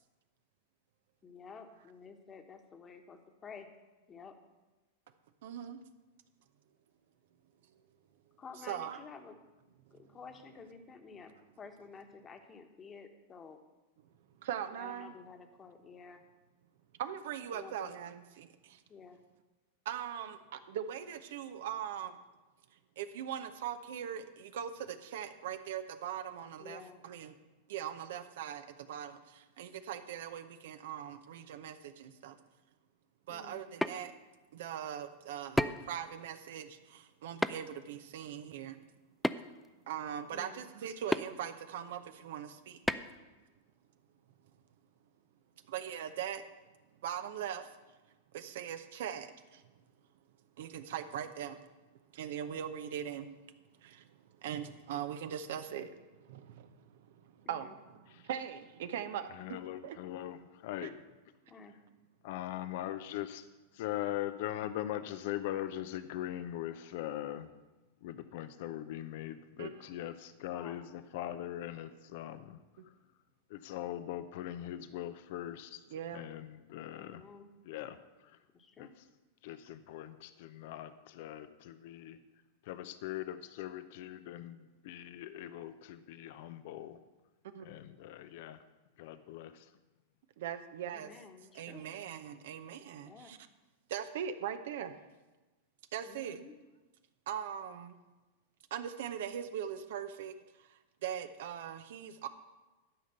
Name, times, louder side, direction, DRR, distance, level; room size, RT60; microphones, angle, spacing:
voice 1, 1.2-3.7 4.1-4.3 8.4-9.4 9.9-11.3 11.6-13.6 14.8-16.2 17.5-17.9 18.9-19.2 26.6-27.0 33.3-33.6 40.3-40.7 57.4-57.8 61.5-61.7 70.5-70.8 77.0-77.5 78.5-78.9 90.9-91.9 93.0-93.3 96.0-96.5, left 5 dB, 25° left, 6 dB, 1.3 m, -51 dB
voice 2, 5.4-5.8 8.7-9.0 9.9-10.2 14.4-15.1 17.0-18.8 19.8-22.2 23.0-27.3 27.7-32.4 33.3-34.1 34.5-38.8 39.9-42.8 45.7-46.4 47.0-47.7 48.3-49.6 50.6-51.6 52.1-53.3 53.8-54.1 54.4-59.3 59.8-60.0 60.8-60.9 69.6-70.0 72.8-72.9 75.9-76.3 87.4-87.8 90.4-91.1 91.5-93.4 93.9-95.0 95.9-96.4 97.3-98.0 98.7-102.3, right 9 dB, 65° right, 10 dB, 0.7 m, -41 dB
sound 1, 33.6-33.9 35.6-35.9 37.4-37.7 39.2-39.7 41.1-41.3 42.9-43.2, left 1 dB, 5° left, 0.4 m, -31 dB
voice 3, 59.3-60.9 62.2-63.5 63.7-67.5 68.0-72.9 73.5-75.8 76.1-77.2 77.6-78.4 78.8-79.0 79.4-82.2 82.6-87.0 87.6-88.6 89.0-89.7, left 12 dB, 60° left, 12 dB, 0.6 m, -41 dB
12.0 x 5.2 x 7.9 m, 1.1 s
hypercardioid pair, 100°, 0 cm